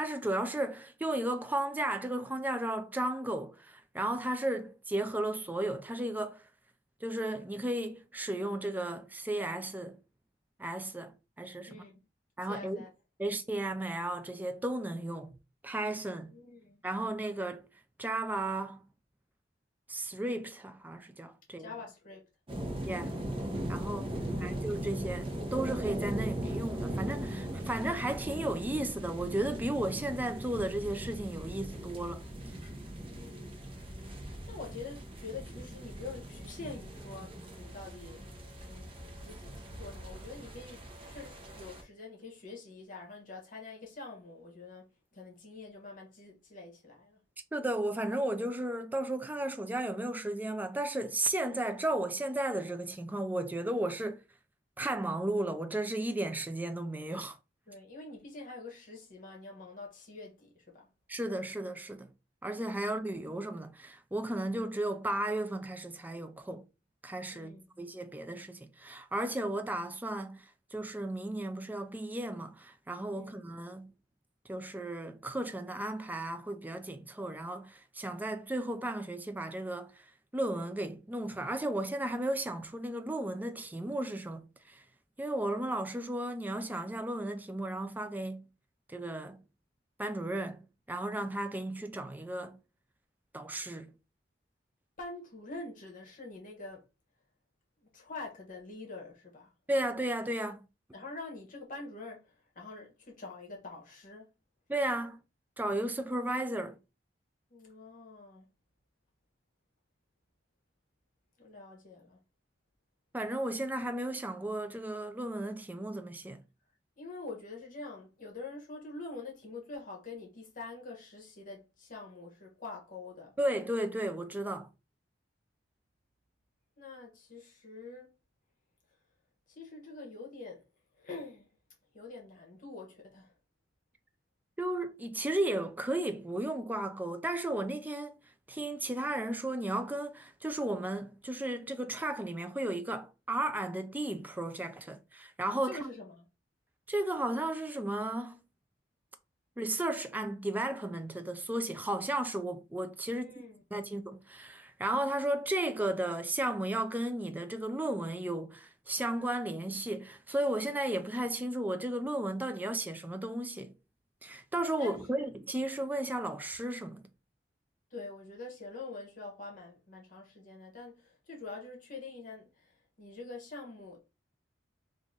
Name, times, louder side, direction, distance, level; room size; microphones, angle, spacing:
voice 1, 0.0-6.4 7.0-10.0 10.6-11.8 12.4-12.8 13.2-15.3 15.6-16.3 16.8-17.7 18.0-18.8 19.9-21.7 22.8-23.2 23.7-32.3 47.5-54.2 54.8-57.4 61.1-62.1 62.4-66.6 67.0-70.5 70.7-73.9 74.5-79.9 80.3-84.8 85.2-88.5 88.9-89.4 90.0-92.6 93.3-93.9 99.7-100.6 104.7-105.2 105.6-106.8 113.1-116.4 123.4-124.7 134.6-138.1 138.5-145.9 146.9-148.4 149.6-153.3 153.7-163.7 164.2-167.1, right 1 dB, 10° right, 0.4 m, -34 dB
voice 2, 11.6-12.0 12.5-12.9 16.3-16.8 21.6-22.2 24.2-24.6 33.0-33.6 34.1-47.2 57.7-60.9 62.8-63.0 67.3-67.8 73.1-73.4 95.0-96.8 97.8-99.5 100.9-104.3 107.5-108.5 111.4-112.2 117.0-123.3 126.8-128.1 129.5-130.6 131.0-131.5 131.9-133.3 145.6-146.3 153.1-153.6 164.8-165.3 167.9-174.0, left 3 dB, 50° left, 1.1 m, -46 dB
sound 1, 22.5-41.8, right 1 dB, 30° right, 0.8 m, -39 dB
2.9 x 2.5 x 3.8 m
head